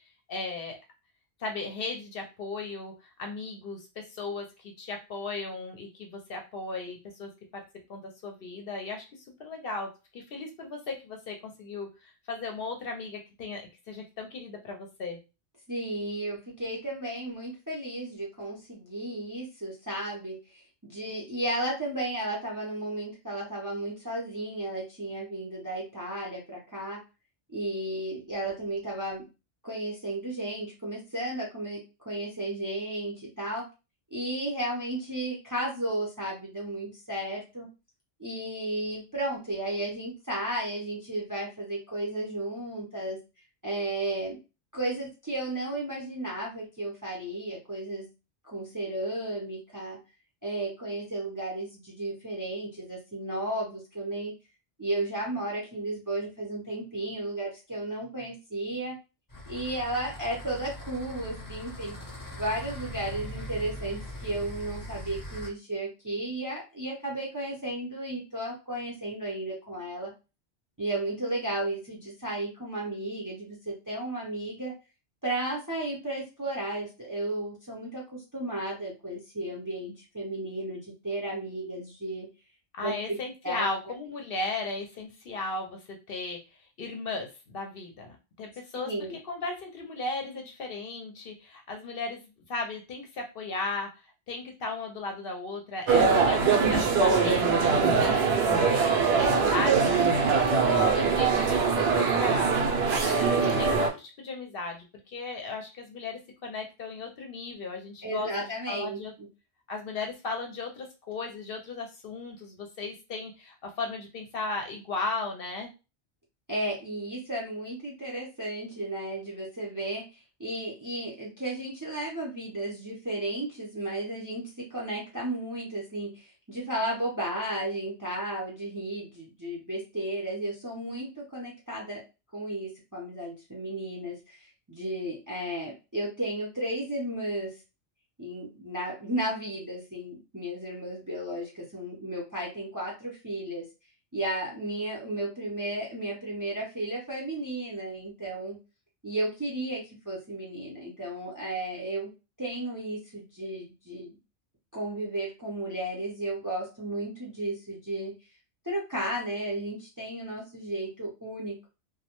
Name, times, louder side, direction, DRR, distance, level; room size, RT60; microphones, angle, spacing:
voice 1, 0.3-0.8 1.4-2.9 3.2-7.6 7.9-15.2 82.7-86.4 86.8-88.9 89.3-93.9 94.3-102.5 102.8-108.3 108.7-109.1 109.7-115.7, left 3 dB, 60° left, 3 dB, 0.7 m, -36 dB
voice 2, 15.7-27.0 27.5-29.3 29.6-33.7 34.1-37.7 38.2-43.2 43.6-44.4 44.7-48.1 48.4-50.0 50.4-54.3 54.8-59.0 59.5-62.0 62.3-70.1 70.8-74.7 75.2-82.3 82.8-83.2 83.4-83.7 88.7-89.2 108.0-109.3 116.5-132.0 132.3-137.6 138.2-143.6 144.1-148.6 149.0-152.1 152.4-154.2 154.7-158.1 158.6-161.7, right 1 dB, 25° right, -3 dB, 0.4 m, -34 dB
sound 1, 59.3-65.5, equal, 20° left, 0.6 m, -41 dB
sound 2, 95.9-103.9, right 5 dB, 70° right, 0.8 m, -23 dB
2.2 x 2.1 x 2.9 m, 0.29 s
omnidirectional pair, 1.2 m